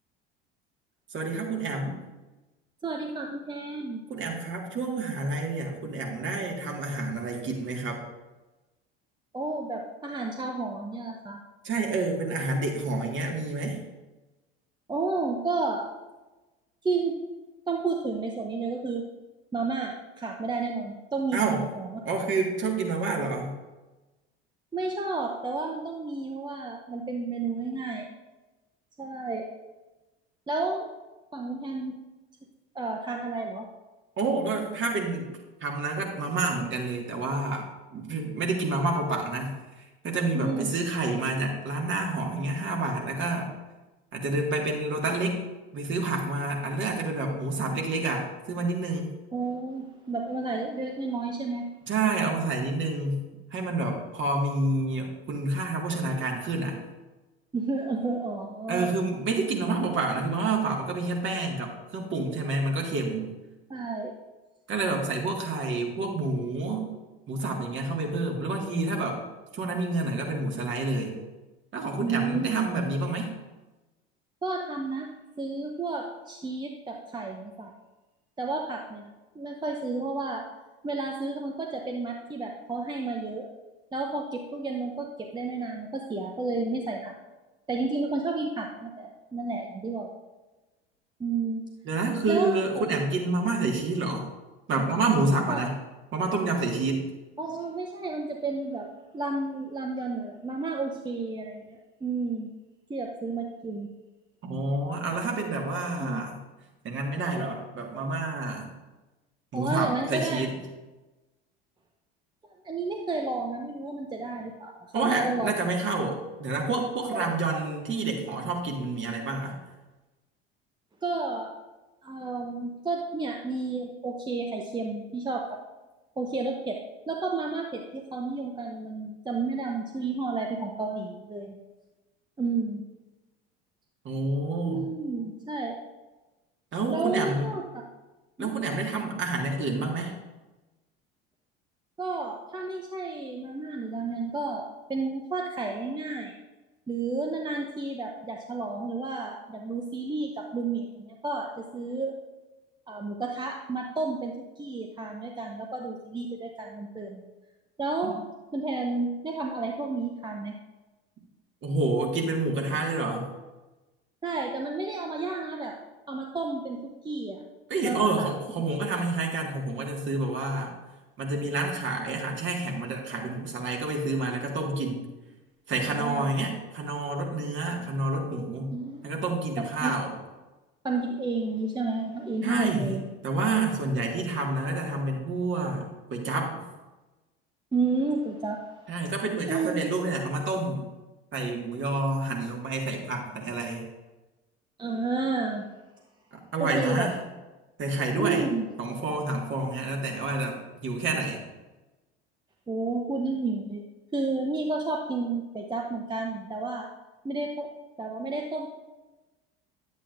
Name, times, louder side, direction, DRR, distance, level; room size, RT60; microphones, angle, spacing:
voice 1, 1.1-2.0 4.1-8.0 11.6-13.8 21.3-21.6 22.1-23.6 34.2-35.3 35.6-37.7 37.9-43.5 44.1-45.4 45.7-49.1 51.9-53.2 53.5-56.8 58.7-63.3 64.7-66.9 67.3-69.2 69.5-71.1 71.7-73.3 91.9-94.3 94.7-95.7 96.1-97.1 104.4-106.4 106.8-108.7 109.5-110.5 114.9-119.6 134.1-134.9 136.7-137.5 138.4-140.2 158.0-158.1 161.6-163.3 167.7-170.7 171.2-175.0 175.7-178.8 179.0-180.1 182.4-182.9 183.2-186.7 188.9-190.9 191.3-193.8 196.3-197.2 197.8-198.5 198.8-201.4, right 3 dB, 40° right, 1 dB, 1.8 m, -29 dB
voice 2, 2.8-4.0 9.3-11.4 14.9-15.9 16.8-17.2 17.7-19.0 19.5-21.4 21.7-22.0 24.7-28.1 29.0-29.4 30.5-30.9 31.3-32.0 32.7-33.7 40.3-40.8 49.3-51.7 57.5-59.0 63.7-64.1 72.0-72.7 74.4-75.1 75.4-77.7 78.4-79.1 79.3-80.4 80.8-83.5 83.9-87.1 87.7-90.1 91.2-91.6 92.3-92.8 95.5-95.7 97.4-98.9 99.1-102.5 102.9-103.9 106.0-106.2 109.5-110.4 112.6-115.6 117.1-117.3 121.0-121.5 122.0-125.6 126.2-126.8 127.1-131.5 132.4-132.8 134.6-135.8 136.9-137.6 138.4-138.5 142.0-146.3 146.9-152.1 152.9-157.2 157.8-158.2 158.5-160.6 164.2-165.7 166.1-166.8 167.0-167.4 167.8-168.2 175.8-176.3 178.7-179.0 179.6-179.9 180.8-183.0 187.7-188.6 189.5-189.8 194.8-195.6 196.6-197.1 198.2-198.7 202.7-203.8 204.1-206.9 207.2-207.7 208.0-208.7, right 3 dB, 15° right, 2 dB, 0.8 m, -31 dB
10.0 x 8.3 x 2.5 m, 1.1 s
figure-of-eight pair, 65°, 31 cm